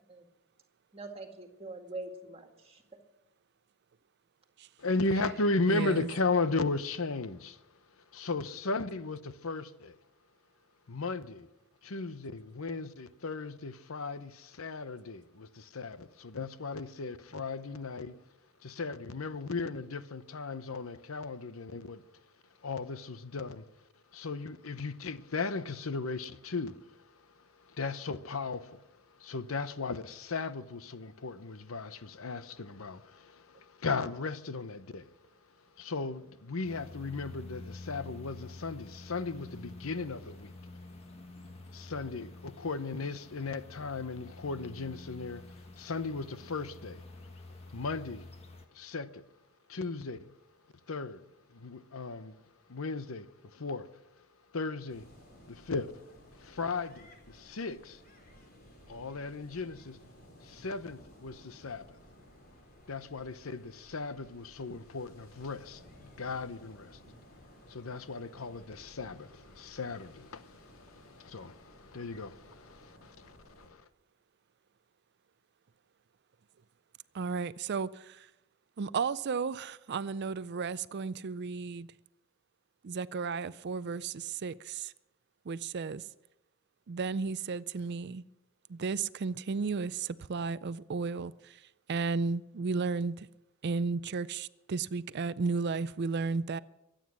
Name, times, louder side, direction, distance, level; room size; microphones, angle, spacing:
voice 1, 0.9-2.8, right 2 dB, 30° right, 2.1 m, -43 dB
voice 2, 4.8-7.6 8.1-9.9 10.9-11.5 11.8-18.2 18.6-22.0 22.6-23.7 24.1-35.1 35.8-40.5 41.7-47.1 47.7-48.3 48.7-49.2 49.7-50.3 50.9-51.2 51.5-52.4 52.7-53.9 54.5-55.1 55.5-55.9 56.3-58.0 58.9-60.0 60.4-62.0 62.9-67.0 67.7-73.8, left 3 dB, 75° left, 0.9 m, -36 dB
voice 3, 5.7-6.1 77.1-78.3 78.8-81.9 82.8-84.9 85.5-86.0 86.9-88.2 88.7-91.6 91.9-93.3 93.6-96.6, right 4 dB, 55° right, 0.4 m, -34 dB
sound 1, 36.6-48.6, left 2 dB, 30° left, 1.5 m, -49 dB
sound 2, 54.9-73.7, equal, 45° left, 4.0 m, -57 dB
23.0 x 9.2 x 6.2 m
head